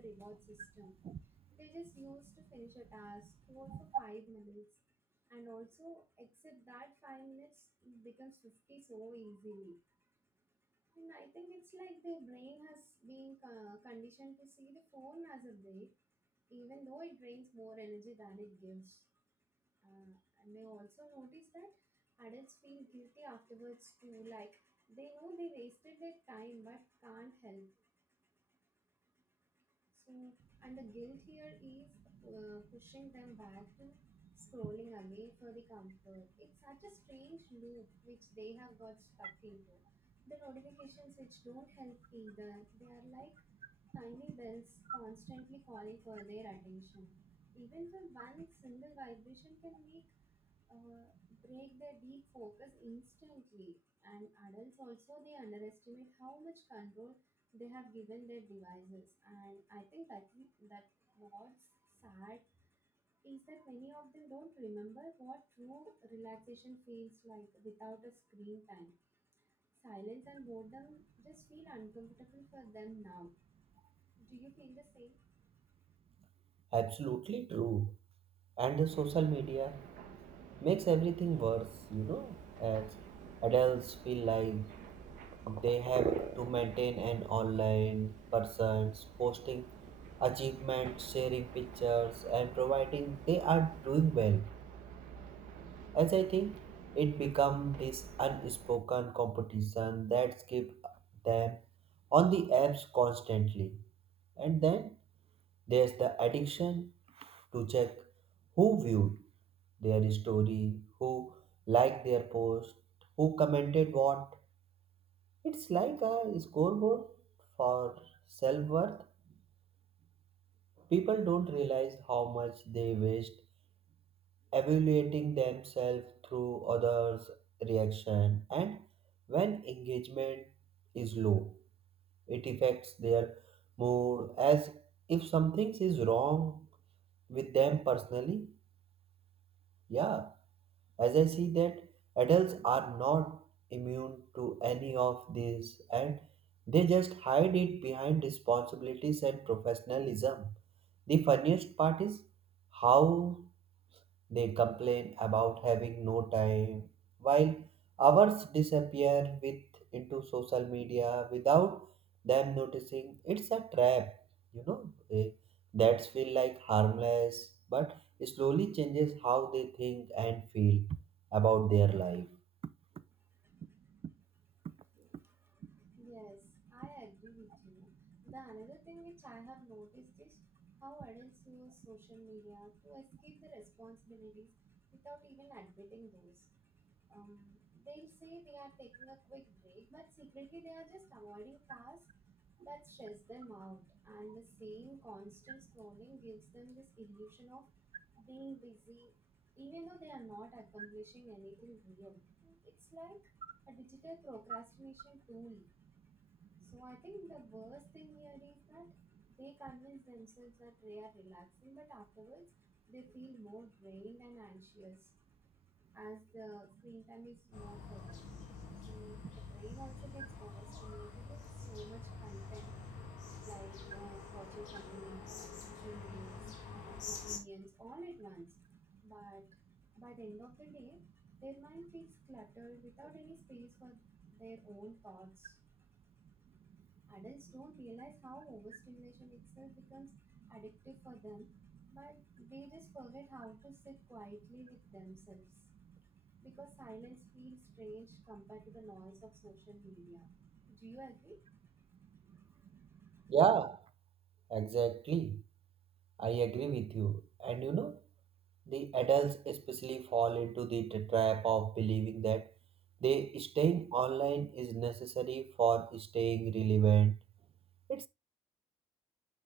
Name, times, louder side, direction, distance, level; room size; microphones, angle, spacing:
voice 1, 0.0-4.7 5.2-9.8 10.9-15.9 16.5-19.1 19.8-27.7 28.5-28.6 29.6-29.7 29.9-34.0 34.3-43.4 43.9-47.2 47.5-50.1 50.7-57.2 57.5-62.9 63.2-69.0 69.3-69.6 69.8-73.3 74.2-75.3 173.2-173.5 175.1-180.5 180.8-192.1 192.6-197.7 198.1-199.2 199.5-205.7 206.4-209.0 209.3-215.6 215.9-222.9 223.2-235.9 236.3-241.5 241.9-245.6 245.9-246.1 246.4-250.3 250.6-251.6 252.3-253.3, right 2 dB, 15° right, 2.4 m, -53 dB
voice 2, 76.7-77.9 78.6-79.8 80.6-82.9 83.4-84.7 85.5-89.7 90.2-94.5 95.9-96.6 97.0-100.9 101.2-101.6 102.1-103.8 104.4-104.9 105.7-106.9 107.2-108.0 108.6-109.2 109.8-111.4 111.7-112.7 113.2-114.3 115.4-117.1 117.6-118.1 118.4-119.0 120.9-123.3 124.5-127.4 127.6-128.8 129.3-130.4 130.9-131.5 132.3-133.4 133.8-134.8 135.1-136.6 137.3-138.5 139.9-140.3 141.0-141.9 142.2-143.4 143.7-146.2 146.7-150.5 151.1-152.2 152.7-153.5 154.3-156.9 157.2-157.7 158.0-159.6 159.9-161.9 162.2-164.2 164.5-165.3 165.7-170.9 171.3-172.4 253.3-253.8 254.5-255.4 256.2-258.0 258.7-262.5 263.0-267.1 267.9-268.1, right 8 dB, 45° right, 0.6 m, -31 dB
sound 1, 78.9-98.8, right 6 dB, 85° right, 1.5 m, -51 dB
sound 2, 81.3-94.1, right 7 dB, 65° right, 1.8 m, -47 dB
sound 3, 217.5-227.4, left 4 dB, 70° left, 2.9 m, -48 dB
11.0 x 6.4 x 2.7 m
supercardioid pair, 80°, 13 cm